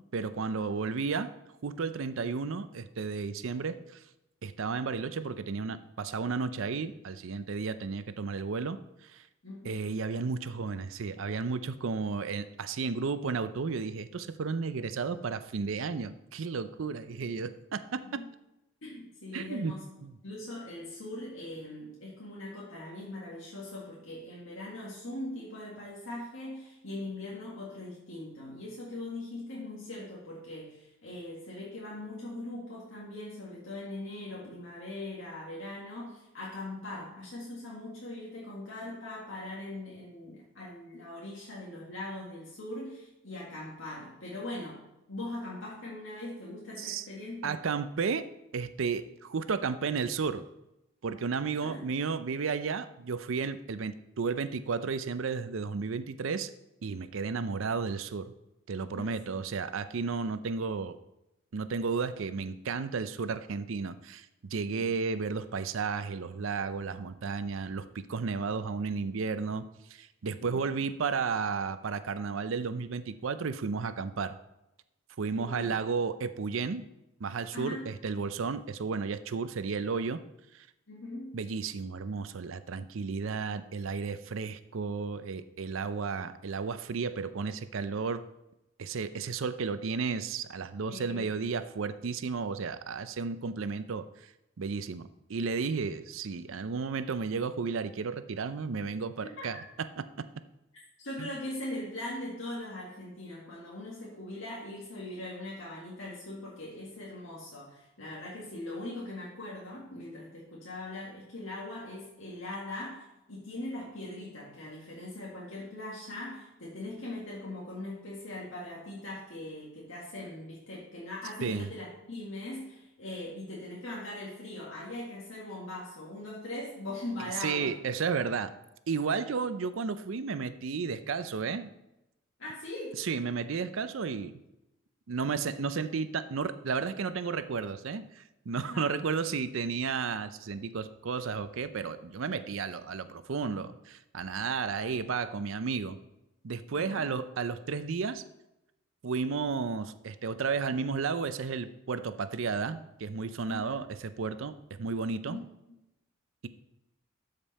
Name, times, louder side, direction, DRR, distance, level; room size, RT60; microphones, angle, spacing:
voice 1, 0.1-1.3 1.6-4.0 4.4-9.2 9.6-18.2 19.3-19.7 20.0-20.1 46.8-47.0 47.4-48.3 48.5-50.4 51.0-56.5 56.8-58.3 58.7-61.0 61.5-69.7 69.9-74.3 75.2-76.8 77.2-80.2 80.5-80.7 81.3-88.2 88.8-94.1 94.6-100.3 101.2-101.3 121.4-121.7 127.2-128.5 128.9-131.7 133.0-134.3 135.1-146.0 146.4-148.2 149.0-155.4, right 5 dB, 75° right, 12 dB, 0.5 m, -33 dB
voice 2, 9.4-10.0 17.2-17.4 18.0-18.3 18.8-19.8 20.2-47.6 51.6-51.9 58.9-59.5 70.4-70.8 75.2-75.8 77.5-77.9 80.9-81.4 90.9-91.3 95.7-95.8 99.2-99.4 101.0-127.7 132.4-133.0 138.6-138.9 146.7-147.1 153.5-153.8 155.3-155.4, left 1 dB, 75° left, -5 dB, 1.8 m, -41 dB
13.0 x 5.2 x 4.2 m, 0.92 s
head